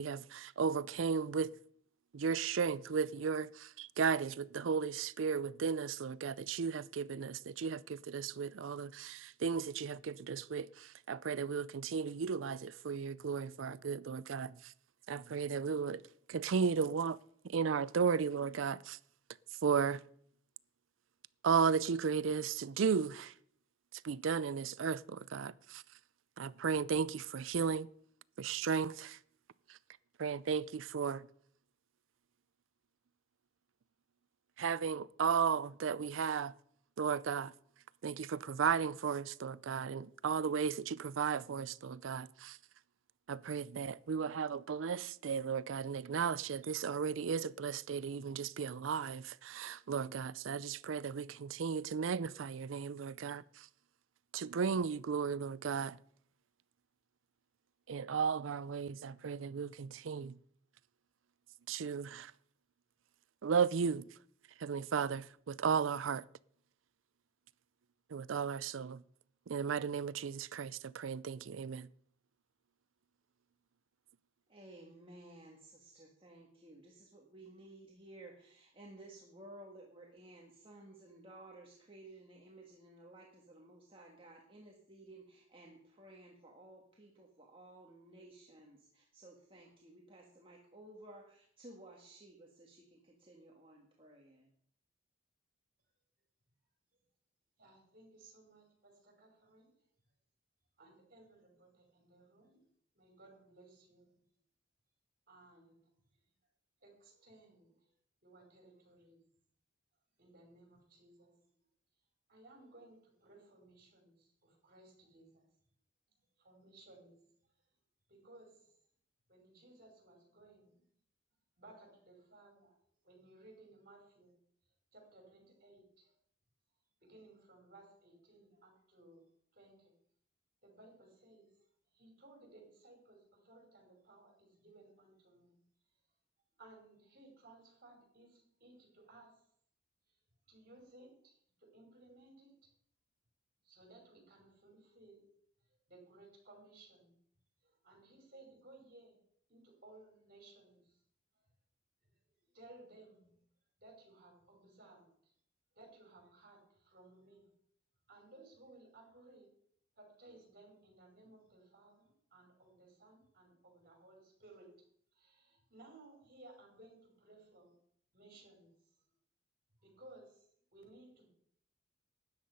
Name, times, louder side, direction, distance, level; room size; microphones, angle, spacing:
voice 1, 0.0-1.5 2.1-14.7 15.1-16.0 16.3-17.2 17.4-19.0 19.6-20.0 21.4-23.3 24.0-25.8 26.4-27.9 28.4-29.2 29.7-29.8 30.2-31.3 34.6-36.5 37.0-37.5 38.0-42.6 43.3-53.7 54.3-56.0 57.9-60.4 61.7-62.3 63.4-64.1 64.6-66.3 68.1-69.0 69.5-71.9, right 6 dB, 90° right, 0.4 m, -35 dB
voice 2, 74.5-94.5, right 1 dB, 30° right, 1.8 m, -56 dB
voice 3, 97.6-99.7 100.8-102.6 102.9-104.1 105.3-105.8 106.8-107.7 108.2-109.2 110.2-111.4 112.3-115.5 116.4-117.2 118.1-118.6 119.3-120.8 121.6-122.7 123.0-124.3 124.9-126.1 127.0-129.2 129.5-129.9 130.6-131.5 131.9-135.6 136.6-139.3 140.5-141.3 141.6-142.5 143.6-145.2 145.9-147.2 147.8-149.2 149.5-150.8 152.5-153.3 153.8-155.1 155.8-157.5 158.1-159.5 160.0-164.7 165.1-167.7 168.1-168.7 169.8-170.3 170.7-171.3, right 2 dB, 50° right, 5.5 m, -60 dB
13.0 x 9.6 x 5.3 m
head